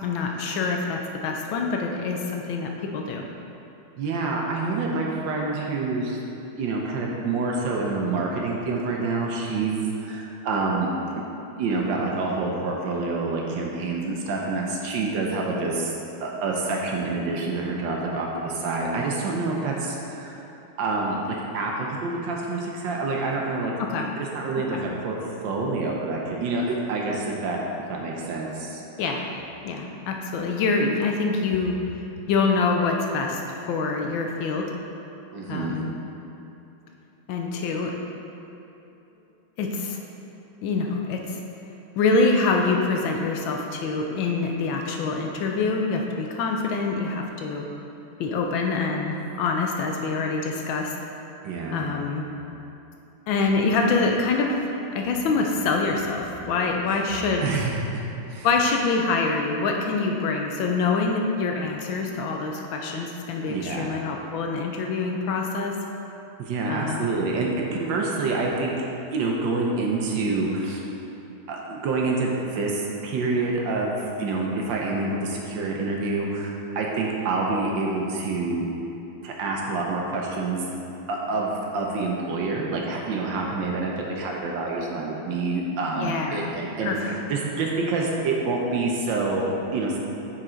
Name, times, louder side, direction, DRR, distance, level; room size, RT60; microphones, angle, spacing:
voice 1, 0.0-3.2 23.8-24.1 24.7-24.8 29.0-29.2 29.6-33.4 33.7-34.7 35.5-35.9 37.3-37.9 39.6-40.0 40.6-41.4 42.0-47.7 48.2-50.9 51.7-52.2 53.3-54.5 54.9-57.5 58.4-65.8 66.7-67.1 86.0-86.5 86.8-87.1, left 4 dB, 75° left, 1 dB, 1.3 m, -25 dB
voice 2, 4.0-6.2 6.6-10.9 11.2-11.3 11.5-15.9 16.2-20.4 20.8-21.2 21.5-23.7 24.2-27.6 27.9-28.8 35.3-35.8 51.4-51.9 57.4-58.0 58.3-58.5 63.5-64.0 66.4-68.7 69.1-70.8 71.5-78.7 79.2-80.6 81.1-90.0, right 3 dB, 70° right, -1 dB, 1.4 m, -27 dB
6.3 x 4.9 x 4.4 m, 2.9 s
omnidirectional pair, 2.3 m